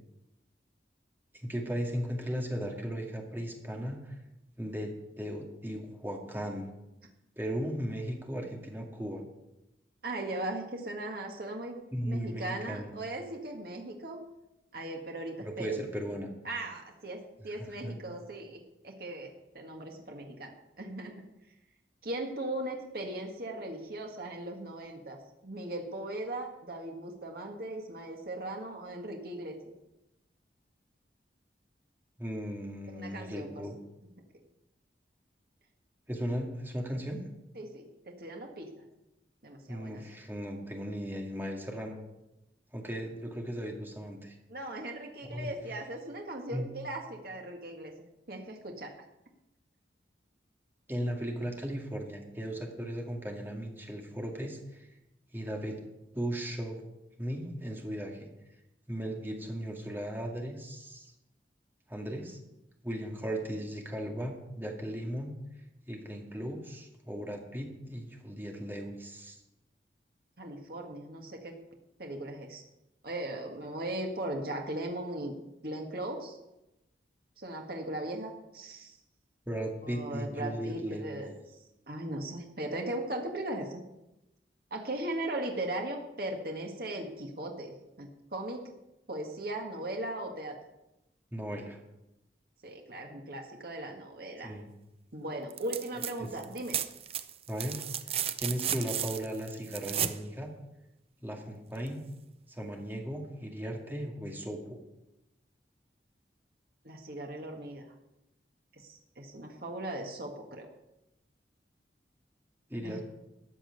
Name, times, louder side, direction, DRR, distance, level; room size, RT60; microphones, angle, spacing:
voice 1, 1.3-4.2 4.6-4.9 5.2-6.7 7.4-9.2 11.9-12.9 15.4-16.3 17.8-18.0 32.2-33.7 36.1-37.2 39.7-42.0 42.7-44.4 45.2-45.5 46.5-46.7 50.9-54.9 55.3-55.8 56.1-56.8 57.2-58.3 58.9-61.1 61.9-62.4 62.8-65.4 65.9-69.4 79.5-81.2 91.3-91.8 94.4-94.7 96.2-96.3 97.5-100.5 101.2-102.0 102.5-104.8 112.7-113.0, equal, 10° right, 1 dB, 2.2 m, -37 dB
voice 2, 10.0-11.8 12.0-14.2 14.7-15.8 16.4-20.5 20.8-21.3 22.0-25.2 25.4-29.6 32.9-33.7 37.5-38.7 39.4-40.0 44.5-47.9 48.3-48.9 70.4-71.5 72.0-72.6 73.0-75.3 75.6-76.4 77.4-79.0 79.8-81.4 81.9-83.8 84.7-88.7 89.1-90.5 92.6-94.5 95.1-96.8 106.8-107.9 108.7-110.7 112.8-113.0, right 1 dB, 55° right, 2 dB, 1.7 m, -38 dB
sound 1, 95.5-96.1 96.4-100.2 101.9-102.0, right 9 dB, 35° right, 0.6 m, -34 dB
14.0 x 6.3 x 9.4 m, 0.92 s
head